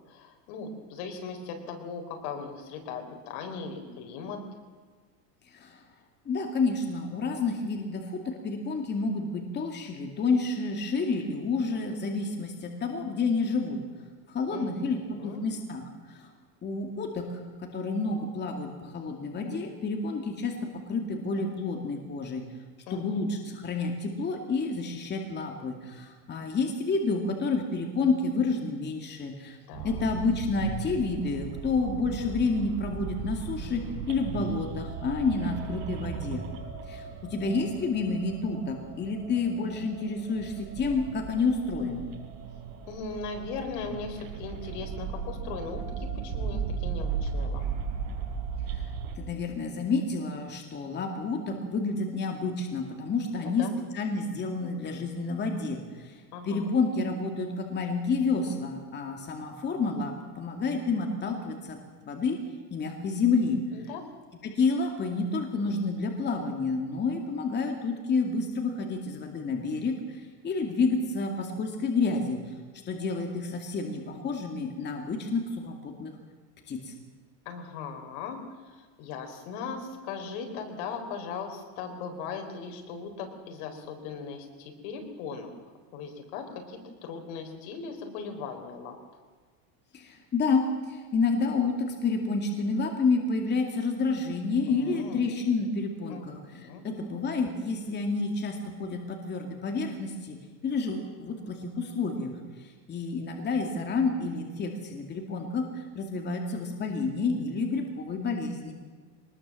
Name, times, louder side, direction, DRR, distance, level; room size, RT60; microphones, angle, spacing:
voice 1, 0.1-4.4 14.5-15.4 22.9-23.4 29.7-30.0 42.9-47.6 53.4-53.7 56.3-56.7 63.7-64.0 77.4-78.4 78.7-85.5 85.9-89.0 94.7-95.3 96.1-96.8, left 5 dB, 70° left, 4 dB, 4.7 m, -39 dB
voice 2, 5.5-5.8 6.3-13.8 14.3-15.8 16.1-16.3 16.6-22.5 22.9-29.6 29.8-36.5 36.9-42.1 48.7-53.7 53.9-56.2 56.4-62.4 62.7-63.6 64.4-72.5 72.9-76.1 76.7-76.9 89.9-100.4 100.6-108.7, left 4 dB, 20° left, 3 dB, 2.3 m, -29 dB
sound 1, 29.7-49.2, right 6 dB, 75° right, 5.3 m, -36 dB
23.5 x 20.0 x 7.6 m, 1.5 s
supercardioid pair, 155°, 46 cm